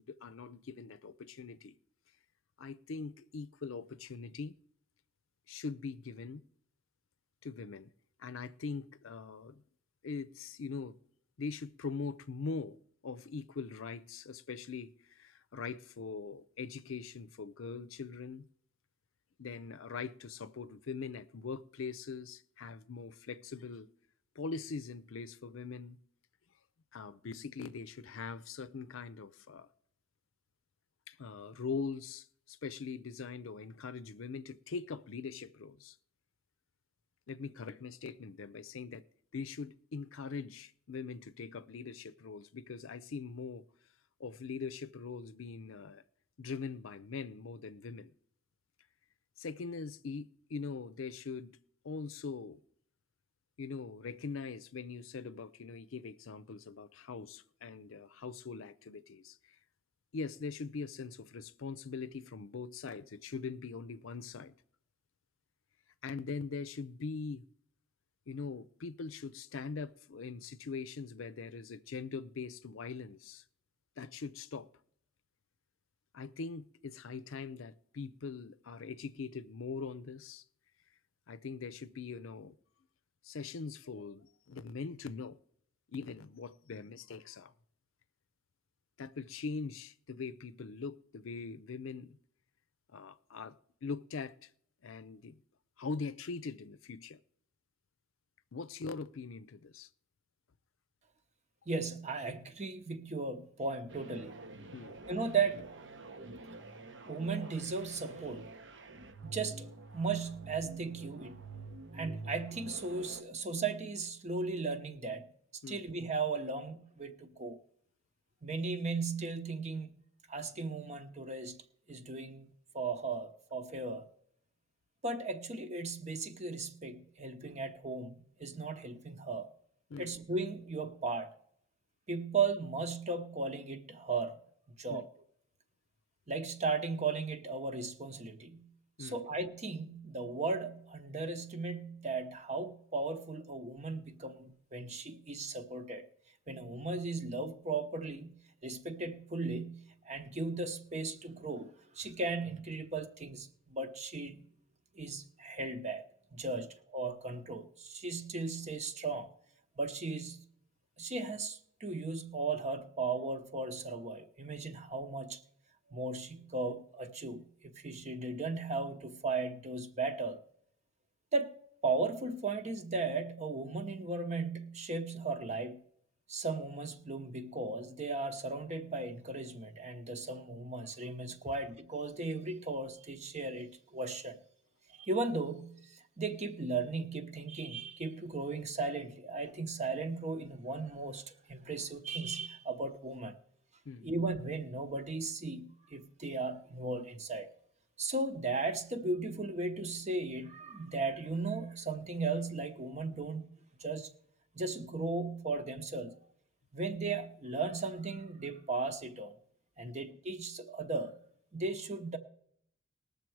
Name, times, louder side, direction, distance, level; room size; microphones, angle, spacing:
voice 1, 0.0-1.8 2.6-4.5 5.5-6.4 7.4-7.9 8.2-9.6 10.0-11.0 11.4-12.8 13.0-18.5 19.4-23.9 24.4-26.0 26.9-29.7 31.1-36.0 37.3-39.0 39.3-43.6 44.2-46.0 46.4-48.1 49.4-51.6 51.8-52.6 53.6-59.4 60.1-64.5 66.0-67.5 68.3-73.4 74.0-74.7 76.1-80.4 81.3-82.6 83.2-85.4 85.9-87.5 89.0-92.2 92.9-94.5 94.8-95.4 95.8-97.2 98.5-99.9 104.7-105.0 115.6-115.8 129.9-130.1 134.9-135.1 139.0-139.2 156.5-156.6 193.9-194.1 209.8-210.0, left 5 dB, 75° left, 0.5 m, -42 dB
voice 2, 101.7-104.4 105.1-105.7 107.0-108.5 109.2-111.4 111.9-115.2 115.7-117.6 118.4-120.0 120.3-121.6 121.9-124.1 125.0-129.5 130.0-131.3 132.1-134.4 134.8-135.1 136.3-138.7 139.0-146.0 146.5-154.4 154.9-156.0 156.3-159.3 159.8-160.4 161.0-165.4 165.9-170.4 171.3-171.5 171.8-175.8 176.3-184.4 184.9-193.4 194.0-197.5 198.0-203.5 203.8-204.1 204.5-206.2 206.7-209.4 209.8-211.2 211.5-212.2, right 3 dB, 35° right, 0.9 m, -36 dB
sound 1, 103.9-113.2, right 3 dB, 60° right, 0.9 m, -48 dB
19.5 x 6.7 x 4.7 m
head